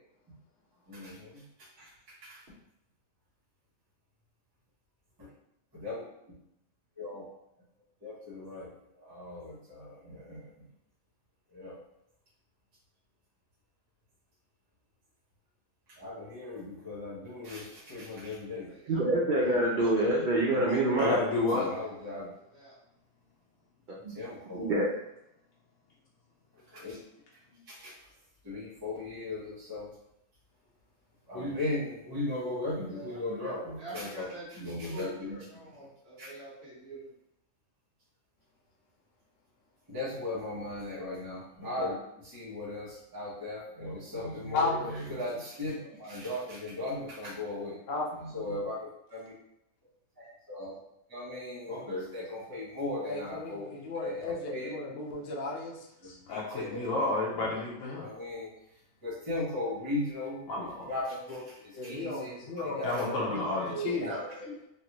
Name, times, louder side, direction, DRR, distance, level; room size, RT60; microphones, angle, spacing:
voice 1, 0.9-1.7 2.2-2.4 5.2-5.3 5.7-6.0 7.0-7.2 8.0-8.7 9.0-10.7 11.5-11.7 15.9-18.7 20.0-20.1 20.5-20.6 21.5-22.3 24.1-24.7 26.5-27.0 27.7-28.0 28.4-29.9 31.3-35.4 35.8-35.9 36.2-36.3 39.9-47.8 48.1-49.3 50.2-50.8 51.1-54.7 56.0-57.0 57.3-57.5 57.9-58.5 59.0-63.2 64.0-64.5, left 2 dB, 20° right, -9 dB, 0.8 m, -37 dB
voice 2, 18.9-21.2 24.0-24.1 24.5-24.9, right 1 dB, 75° right, -3 dB, 0.4 m, -26 dB
voice 3, 21.0-21.7 56.0-58.1 60.5-60.9 62.8-63.7, left 2 dB, 75° left, -4 dB, 1.0 m, -31 dB
voice 4, 33.8-34.4 34.9-37.1 63.7-64.2, right 4 dB, 50° right, -7 dB, 1.4 m, -43 dB
voice 5, 44.5-44.9 47.9-48.0 53.0-55.9 61.7-64.1, left 3 dB, 55° left, -2 dB, 0.7 m, -34 dB
3.2 x 2.5 x 2.9 m, 0.82 s
omnidirectional pair, 1.5 m